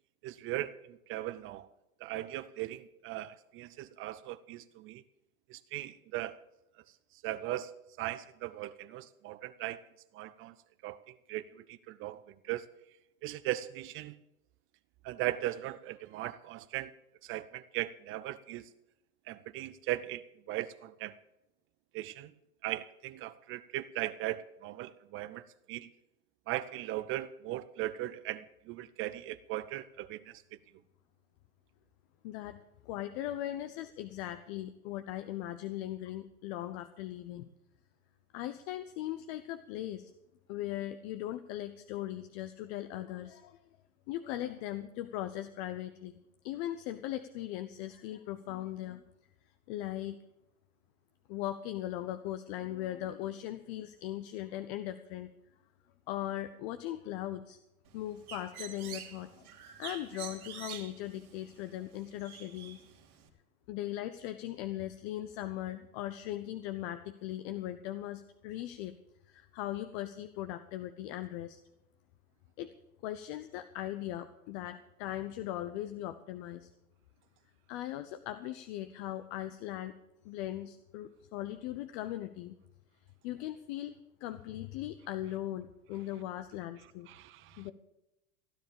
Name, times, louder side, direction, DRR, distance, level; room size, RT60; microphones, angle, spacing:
voice 1, 0.2-1.7 2.0-5.0 5.5-6.4 7.2-7.7 8.0-9.8 10.1-10.5 10.8-12.7 13.2-14.2 15.0-16.9 17.2-18.7 19.3-21.1 21.9-22.3 22.6-25.9 26.5-30.4 87.1-87.7, right 15 dB, 30° right, 15 dB, 0.5 m, -38 dB
voice 2, 32.2-37.5 38.3-40.1 40.5-43.7 44.1-46.2 46.4-49.0 49.7-50.2 51.3-55.3 56.1-57.6 57.9-59.5 59.8-62.8 63.7-69.0 69.3-71.6 72.6-72.7 73.0-76.7 77.7-79.9 80.2-82.6 83.2-83.9 84.2-87.1 87.6-87.7, left 13 dB, 45° left, 11 dB, 1.0 m, -39 dB
Bird, 57.9-63.3, right 9 dB, 70° right, 3.3 m, -48 dB
16.5 x 10.0 x 7.0 m, 0.91 s
hypercardioid pair, 100°, 44 cm